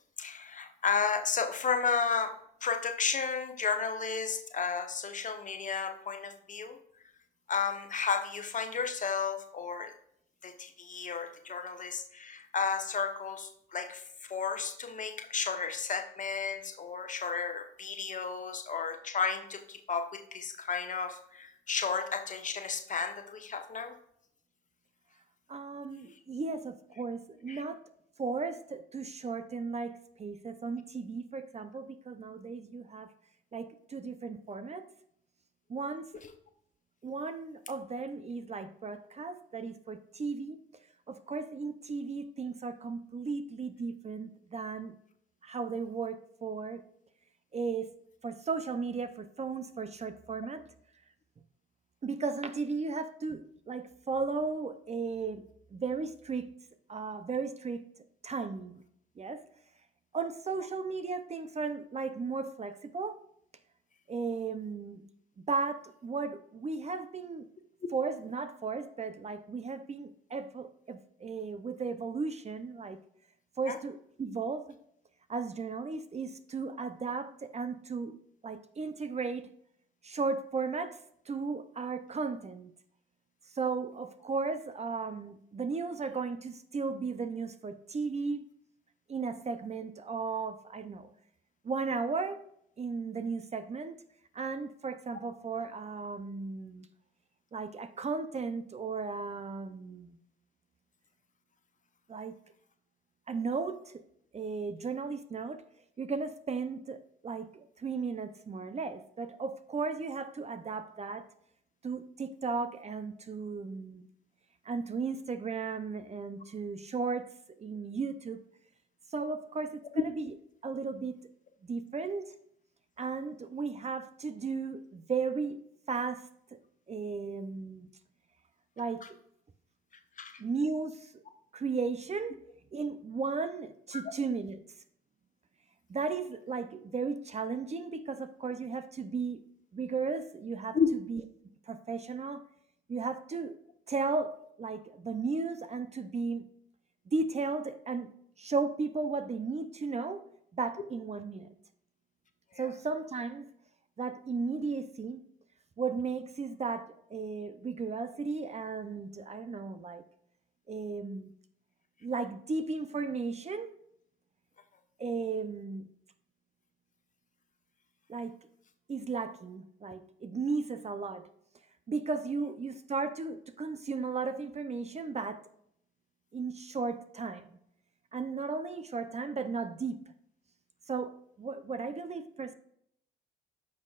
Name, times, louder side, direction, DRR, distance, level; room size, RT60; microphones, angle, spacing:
voice 1, 0.2-2.3 2.6-6.8 7.5-9.9 10.4-23.9 27.5-27.6 36.2-36.3 73.7-73.8 129.0-129.1 130.2-130.4 140.7-140.9 152.5-152.6, left 6 dB, 40° left, 8 dB, 1.0 m, -33 dB
voice 2, 25.5-27.8 28.2-33.1 33.5-34.9 35.7-36.1 37.0-40.6 41.1-44.9 45.4-46.8 47.5-47.9 48.2-50.7 52.0-55.4 55.7-56.5 56.9-57.8 58.2-58.8 59.2-59.4 60.1-63.2 64.1-65.1 65.5-67.5 67.9-73.0 73.6-74.8 75.3-78.2 78.4-79.5 80.0-81.0 81.3-82.7 83.5-88.4 89.1-91.1 91.6-92.4 92.8-94.0 94.3-96.9 97.5-100.2 102.1-102.4 103.3-104.0 104.3-105.6 106.0-111.3 111.8-114.0 114.6-117.3 117.6-118.4 119.1-120.3 120.6-121.3 121.6-122.3 123.0-125.6 125.9-126.3 126.9-127.9 128.8-129.2 130.4-131.2 131.5-132.4 132.7-134.6 135.9-139.4 139.7-140.8 141.1-141.2 141.7-142.4 142.9-143.6 143.9-146.4 147.1-148.1 148.4-150.2 150.5-151.5 152.6-153.5 154.0-155.2 155.8-160.0 160.7-161.3 162.0-163.7 165.0-165.9 168.1-168.4 168.9-171.3 171.9-175.4 176.3-177.5 178.1-180.1 180.9-182.5, right 4 dB, 35° right, 11 dB, 0.6 m, -35 dB
9.5 x 6.4 x 2.4 m, 0.69 s
cardioid pair, 90°, 20 cm